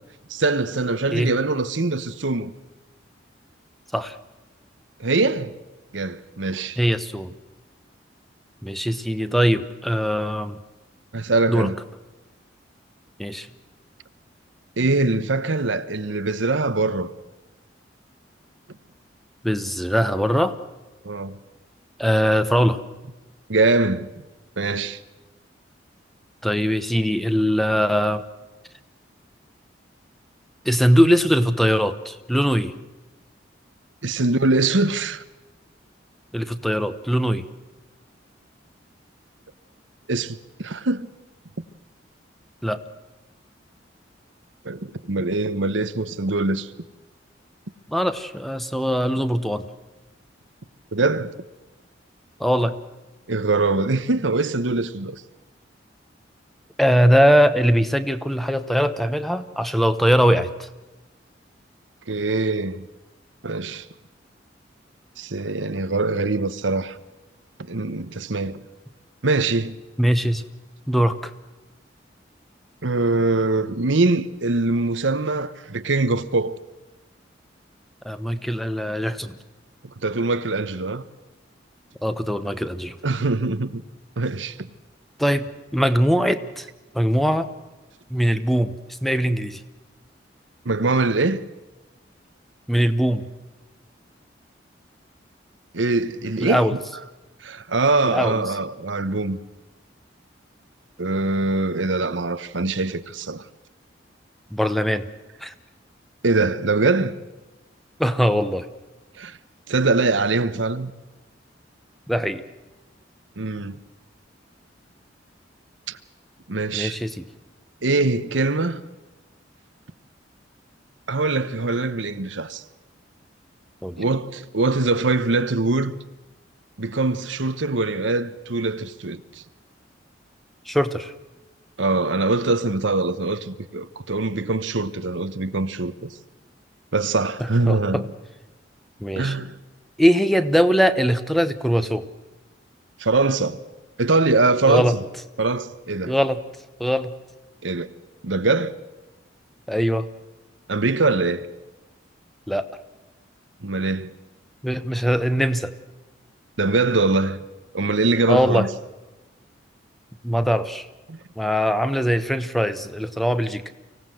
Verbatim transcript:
استنى استنى، مش عارف دي ايه؟ اليابان ولا الصين، بس السومو. صح. هي. جامد ماشي. هي السومو. ماشي يا سيدي، طيب آه هسألك انا. دورك. ماشي. ايه الفاكهة اللي اللي بذرها بره؟ بذرها بره. اه. آه فراولة. جامد ماشي. طيب يا سيدي، ال- آه، الصندوق الأسود اللي في الطيارات لونه إيه؟ الصندوق الاسود. اللي في الطيارات لونه إيه؟ اسمه. لا. امال ايه، امال ايه اسمه الصندوق الاسود؟ ما أعرفش، بس هو لونه برتقالي. بجد؟ اه والله. ايه الغرابة دي؟ هو ايه الصندوق الاسود ده اصلا؟ آه ده اللي بيسجل كل حاجة الطيارة بتعملها عشان لو الطيارة وقعت. اوكي ماشي. بس يعني غر- غريبة الصراحة. انت اسمها. ماشي. ماشي يا سيدي. دورك. أه مين المسمى بكينج اوف بوب؟ آه مايكل آه، جاكسون. كنت هتقول مايكل انجلو ها؟ اه كنت أقول مايكل أنجلو. ماشي. طيب مجموعة مجموعة من البوم اسمها ايه بالإنجليزي؟ مجموعة من الايه؟ من البوم. ايه الايه؟ الأولز. اه اه الأولز. اه, آه البوم. آه ايه ده، لا ما اعرفش، ما عنديش اي فكرة الصراحة. برلمان. ايه ده ده بجد؟ اه والله. تصدق لايق عليهم فعلا. ده حقيقي. امم ماشي يا ماشي. سيدي. ايه الكلمة؟ هقول لك هقول لك بالانجلش احسن. قول لي. What What is a five letter word becomes shorter when you add two letters to it؟ شورتر. اه انا قلت اصلا بتاع غلط، انا قلت بيك... كنت اقول become shorter، انا قلت become short بس. بس صح. ماشي. ايه هي الدولة اللي اخترعت الكرواسون؟ فرنسا. ايطاليا، آه فرنسا. غلط. فرنسا، ايه ده؟ غلط. غلط. ايه ده؟ ده بجد؟ ايوه. امريكا ولا ايه؟ لا. امال ايه؟ م- مش ه- النمسا. ده بجد والله. امال ايه اللي جابها اه فرنسا؟ والله. ما تعرفش. ما عاملة زي الفرنش فرايز اللي اخترعوها بلجيكا.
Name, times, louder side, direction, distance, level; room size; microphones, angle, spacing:
voice 1, 0.3-2.5 5.0-5.5 5.9-6.8 11.1-11.8 14.8-17.1 21.0-21.4 23.5-24.1 24.6-25.0 34.0-35.2 40.1-41.1 44.6-46.7 50.9-51.3 53.3-55.2 62.1-62.9 63.4-63.9 65.2-67.0 67.6-68.6 69.2-69.8 72.8-76.6 80.0-81.0 83.0-83.8 84.2-84.7 90.6-91.5 95.7-96.8 97.4-99.4 101.0-103.4 106.2-107.2 109.2-109.4 109.7-110.9 113.4-113.8 115.9-116.0 116.5-117.0 117.8-118.8 121.1-122.6 124.0-125.9 126.8-129.4 131.8-136.1 136.9-138.1 139.1-139.5 143.0-143.6 144.0-145.0 145.4-146.1 147.6-147.9 148.2-148.8 150.7-151.5 153.6-154.1 156.6-157.4 157.7-158.7 161.1-161.2, right 3 dB, 90° right, 1.1 m, -23 dB
voice 2, 6.8-7.3 8.6-10.6 11.5-11.7 13.2-13.5 19.4-20.6 22.0-22.8 26.4-28.2 30.6-32.7 36.3-37.5 42.6-42.8 47.9-49.7 52.4-52.8 56.8-60.7 70.0-70.4 70.9-71.3 78.0-79.4 82.0-82.9 85.2-86.7 86.9-87.5 88.1-88.7 89.0-89.6 92.7-93.2 96.4-96.8 98.0-98.4 104.5-105.1 105.4-105.5 108.0-108.7 112.1-112.4 116.7-117.3 123.8-124.0 130.7-131.1 137.7-138.0 139.0-139.3 140.0-142.1 144.7-144.9 146.1-146.4 146.8-147.1 149.7-150.1 152.5-152.7 154.6-155.7 158.3-158.7 160.2-160.9 161.4-163.6, equal, ahead, 1.0 m, -21 dB
25.0 x 17.0 x 7.7 m
head